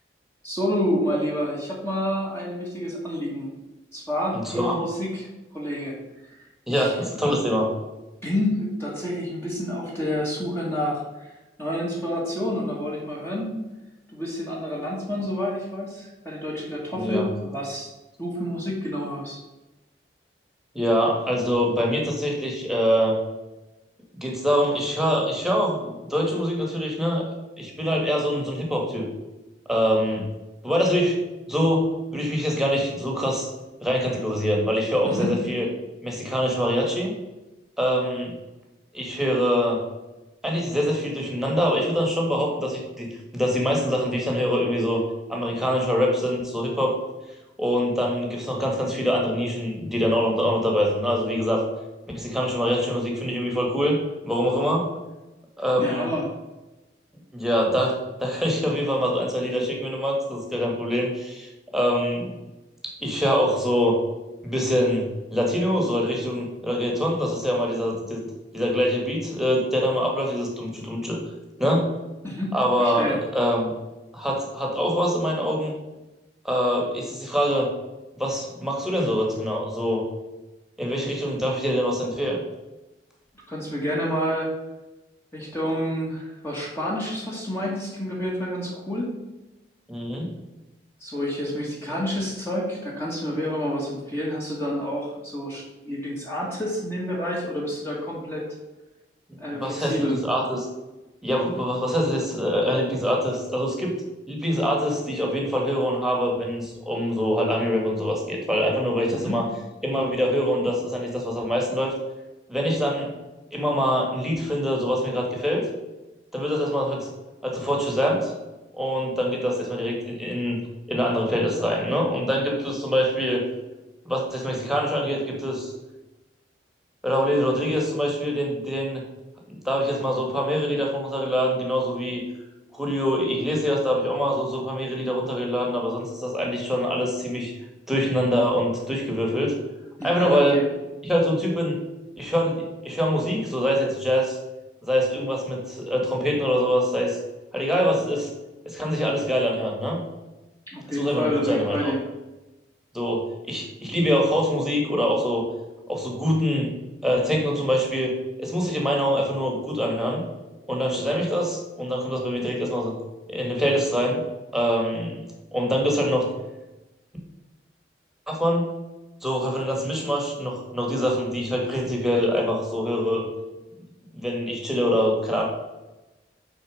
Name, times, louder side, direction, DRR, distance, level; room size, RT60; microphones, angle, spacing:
voice 1, 0.4-3.5 3.9-6.0 6.3-6.4 6.7-7.0 8.2-11.3 11.6-13.6 14.1-17.9 18.2-19.4 35.0-35.3 55.8-56.3 72.2-73.2 83.5-84.5 85.3-89.1 91.0-98.5 99.4-100.2 109.1-109.4 140.0-140.6 150.7-152.0, equal, 15° left, -4 dB, 1.4 m, -28 dB
voice 2, 4.3-4.8 6.7-7.7 16.9-17.3 20.7-23.2 24.1-27.2 27.6-29.1 29.7-30.2 30.6-31.2 31.5-31.8 32.1-33.5 33.8-35.6 36.0-37.1 37.8-38.3 38.9-39.8 40.4-45.0 45.3-46.9 47.6-51.6 52.1-54.9 55.6-56.0 57.3-62.3 63.0-63.9 64.4-68.3 68.5-71.2 71.6-71.9 72.5-73.7 74.1-75.7 76.4-77.7 78.2-80.0 80.8-82.4 89.9-90.3 99.4-100.6 101.2-103.9 104.3-109.5 109.8-111.9 112.5-113.1 113.5-115.6 116.3-117.1 117.4-118.3 118.8-120.6 120.9-123.4 124.0-125.7 127.0-129.0 129.5-132.2 132.7-137.5 137.9-139.6 140.0-140.6 141.0-141.7 142.2-144.4 144.8-147.2 147.5-148.3 148.6-150.0 150.9-151.9 152.9-155.4 155.9-156.7 157.0-158.1 158.4-160.2 160.7-162.9 163.3-164.2 164.5-165.2 165.5-166.3 168.3-168.6 169.2-173.3 174.1-175.5, equal, ahead, -2 dB, 1.6 m, -24 dB
6.5 x 4.4 x 6.2 m, 1.0 s
head